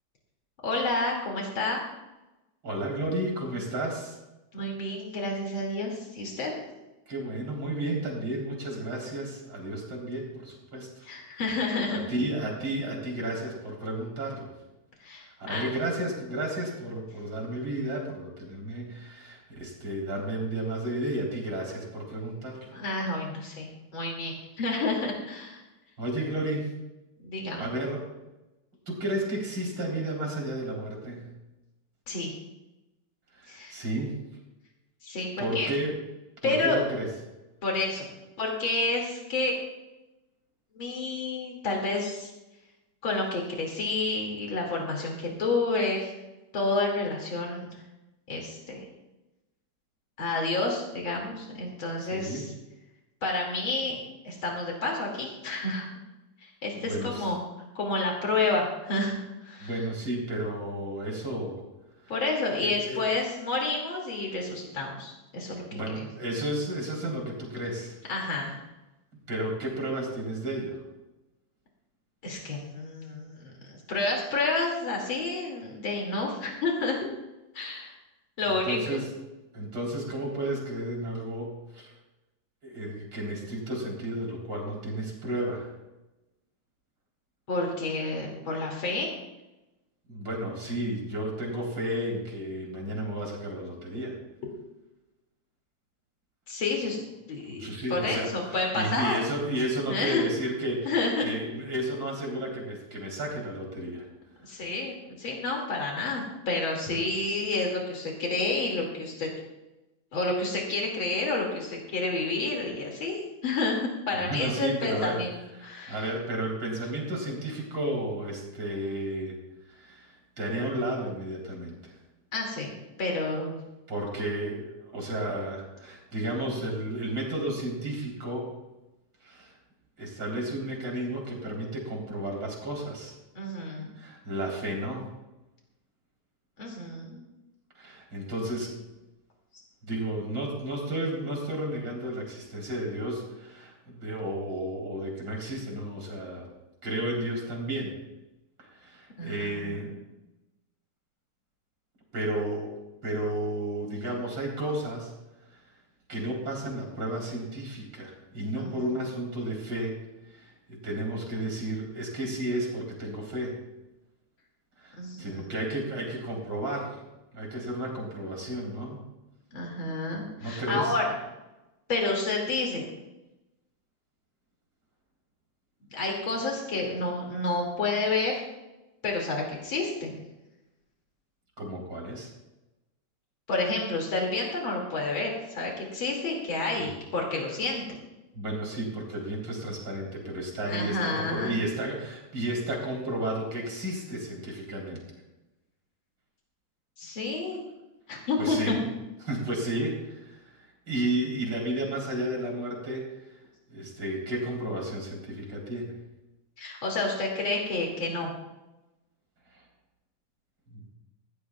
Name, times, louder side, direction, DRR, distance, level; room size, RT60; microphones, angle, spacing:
voice 1, 0.6-1.8 4.5-6.5 11.1-12.0 15.0-15.7 22.7-25.6 27.2-27.6 32.1-32.4 33.5-33.7 35.0-35.7 36.4-36.8 37.6-38.1 38.4-39.5 40.7-42.3 43.0-46.2 46.5-47.8 48.3-48.8 50.2-52.5 53.2-55.9 56.4-57.4 57.7-59.2 59.4-59.7 62.1-66.1 68.1-68.6 72.2-77.0 77.5-77.9 78.4-78.8 87.5-89.1 96.5-97.0 97.3-99.2 99.9-100.3 100.8-101.3 104.4-109.3 110.1-115.3 115.6-116.0 122.3-122.7 123.0-123.6 133.3-133.9 136.6-137.2 149.2-149.9 158.6-158.8 165.0-165.4 169.5-171.0 171.9-172.9 175.9-178.4 179.0-180.2 183.5-187.9 190.7-191.6 197.0-197.6 198.1-198.7 206.6-208.3, left 3 dB, 85° left, -1 dB, 3.3 m, -30 dB
voice 2, 2.6-4.2 7.1-11.4 11.9-14.5 15.4-22.7 26.0-26.7 27.6-28.1 28.9-31.3 33.3-34.2 35.4-35.9 36.4-37.1 52.0-52.5 56.8-57.3 59.6-61.6 62.0-62.1 62.6-63.1 65.7-68.0 69.3-70.8 78.4-79.1 79.5-81.9 82.6-85.7 90.1-94.2 97.5-104.1 114.1-115.2 115.5-119.3 119.6-121.9 123.9-128.5 129.2-129.6 130.0-133.2 134.0-135.1 137.7-138.7 139.8-146.5 146.8-147.9 148.6-149.9 152.1-152.7 153.0-155.1 155.5-155.7 156.1-160.0 160.2-163.6 164.8-167.0 167.3-169.0 170.4-170.9 181.6-182.3 186.8-186.9 188.3-195.0 198.4-198.8 199.2-203.4 203.7-206.0 209.5-209.6 210.7-210.8, right 1 dB, 70° right, -1 dB, 4.6 m, -32 dB
19.5 x 16.0 x 2.4 m, 0.99 s
omnidirectional pair, 2.1 m